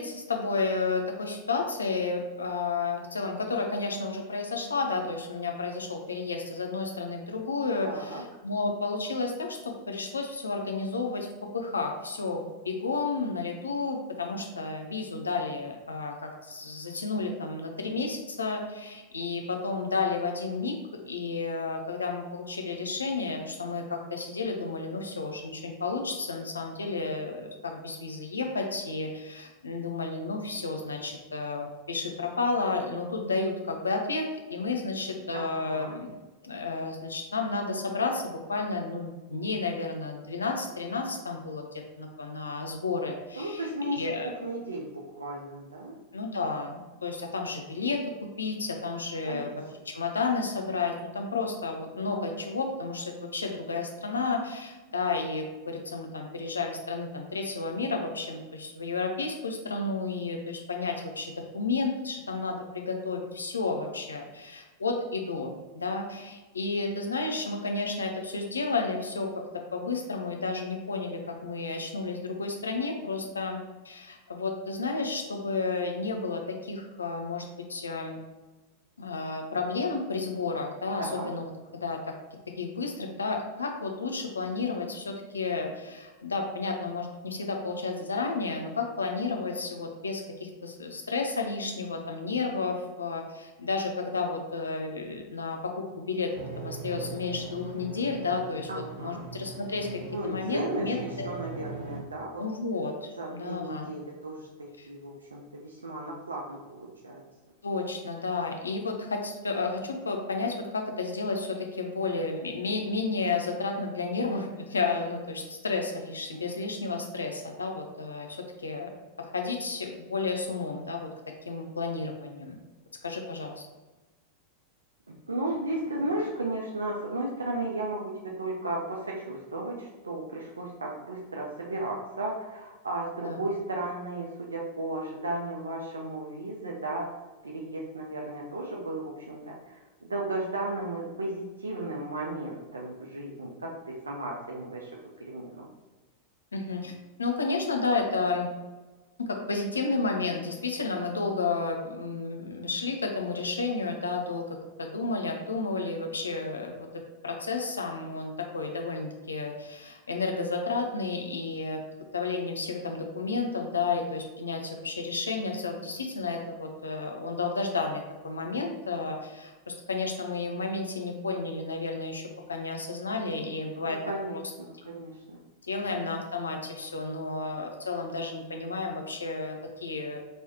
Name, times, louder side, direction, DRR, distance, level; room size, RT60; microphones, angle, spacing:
voice 1, 0.0-11.3 11.5-20.8 21.1-36.2 36.4-44.3 46.1-48.0 48.4-49.5 49.9-69.3 69.7-78.2 79.0-82.0 82.6-101.3 102.3-103.9 104.8-104.9 107.6-118.9 119.3-121.1 121.4-122.6 123.0-123.6 133.2-133.4 146.5-148.5 149.2-154.4 154.8-156.9 157.2-161.8 162.1-172.2 172.5-174.0 174.3-174.4 175.6-180.2, left 4 dB, 75° left, 3 dB, 0.5 m, -32 dB
voice 2, 7.8-8.2 35.3-36.0 43.4-44.0 44.4-45.9 49.2-49.5 81.0-81.3 98.7-99.2 100.1-102.4 103.2-107.2 125.3-137.0 137.4-139.4 139.7-144.9 145.2-145.6 173.9-175.4, right 2 dB, 75° right, -2 dB, 0.4 m, -34 dB
sound 1, 96.3-102.0, right 4 dB, 50° right, 1.0 m, -41 dB
3.0 x 3.0 x 2.7 m, 1.2 s
figure-of-eight pair, 90°, 0 cm